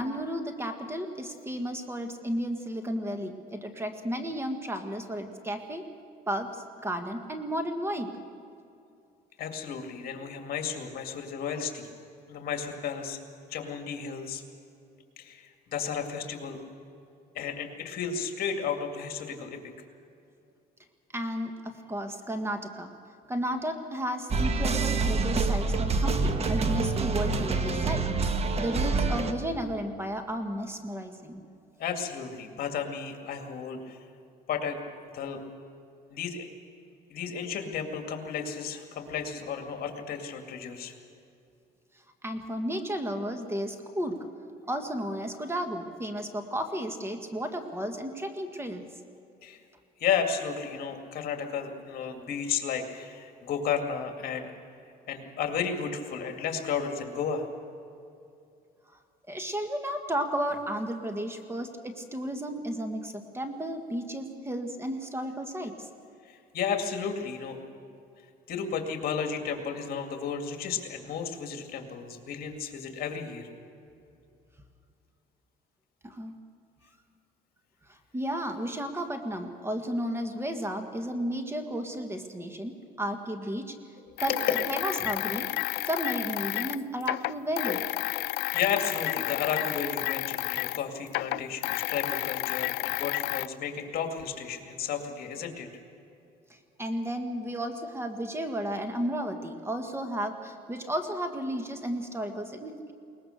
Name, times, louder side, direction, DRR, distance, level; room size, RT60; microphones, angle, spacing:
voice 1, 0.0-5.9 6.3-8.1 21.1-22.9 23.3-28.1 28.6-31.4 42.2-44.2 44.7-48.8 59.3-65.9 76.0-76.4 77.9-83.8 84.2-85.5 85.8-87.8 96.5-102.9, equal, 15° right, 6 dB, 1.7 m, -33 dB
voice 2, 9.4-11.9 12.3-13.2 13.5-14.4 15.2-16.6 17.3-19.7 31.8-34.0 34.5-34.8 35.1-35.4 36.1-36.5 37.1-40.9 49.4-49.6 50.0-54.5 55.1-57.5 66.3-67.6 68.5-73.5 84.3-84.4 87.6-87.8 88.5-95.7, left 7 dB, 60° left, 5 dB, 2.3 m, -33 dB
sound 1, 24.3-29.3, right 3 dB, 40° right, 1.4 m, -26 dB
sound 2, 84.2-90.8 91.1-93.5, left 19 dB, 90° left, 0.4 m, -31 dB
22.0 x 19.5 x 6.6 m, 2.6 s
cardioid pair, 110°, 17 cm